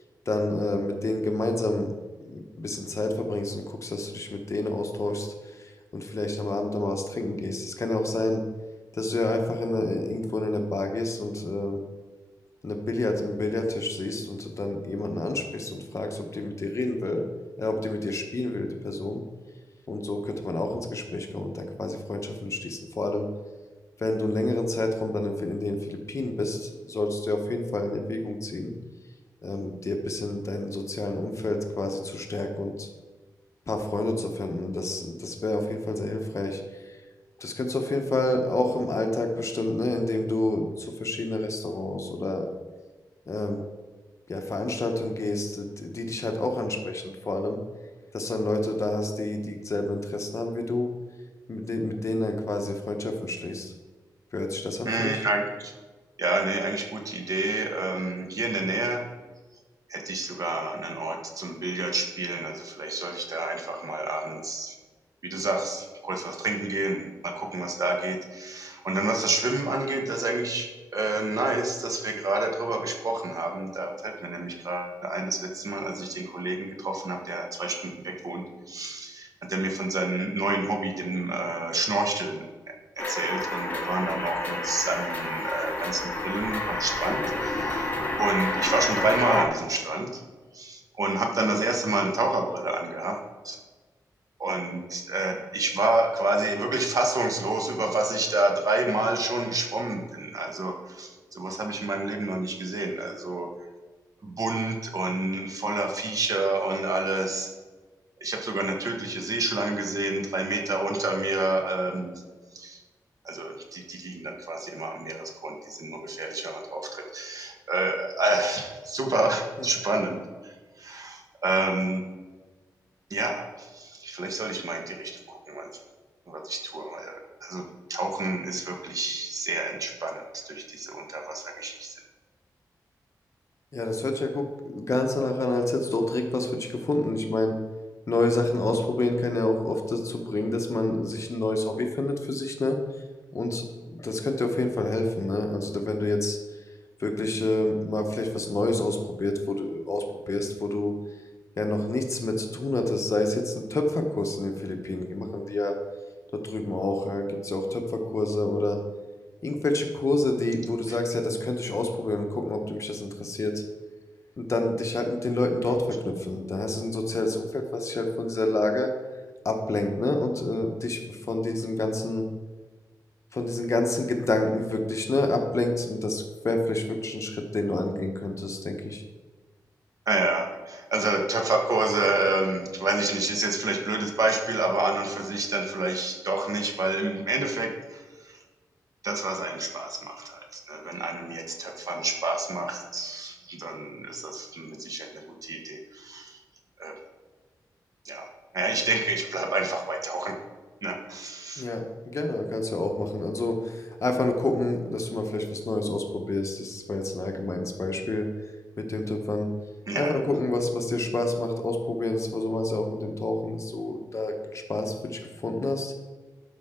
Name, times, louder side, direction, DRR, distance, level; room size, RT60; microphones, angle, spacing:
voice 1, 0.3-1.9 2.2-8.5 8.9-11.8 12.6-17.2 17.6-19.2 19.9-23.3 24.0-28.7 29.4-32.9 33.7-37.0 37.4-42.5 43.3-43.7 44.3-47.6 48.1-50.9 51.5-53.7 54.3-55.2 133.7-137.5 138.1-143.0 143.3-146.6 147.0-150.9 151.6-155.8 156.3-158.8 159.4-163.6 164.4-168.9 169.4-172.3 173.3-179.0 201.6-208.3 208.8-209.5 209.9-215.9, left 2 dB, 45° left, 4 dB, 1.1 m, -28 dB
voice 2, 54.8-55.7 56.2-59.0 59.9-64.7 65.2-82.4 83.0-90.2 90.5-93.2 93.4-93.6 94.4-103.5 104.2-107.5 108.2-112.1 112.5-112.8 113.2-122.0 123.1-125.7 126.3-131.9 180.1-188.4 189.0-196.4 196.8-196.9 198.0-198.3 198.5-200.4 200.8-201.6 209.9-210.2, right 2 dB, 55° right, 2 dB, 1.4 m, -29 dB
sound 1, 83.0-89.5, left 2 dB, 25° left, 1.7 m, -29 dB
12.5 x 5.5 x 3.8 m, 1.3 s
wide cardioid pair, 110°, 7 cm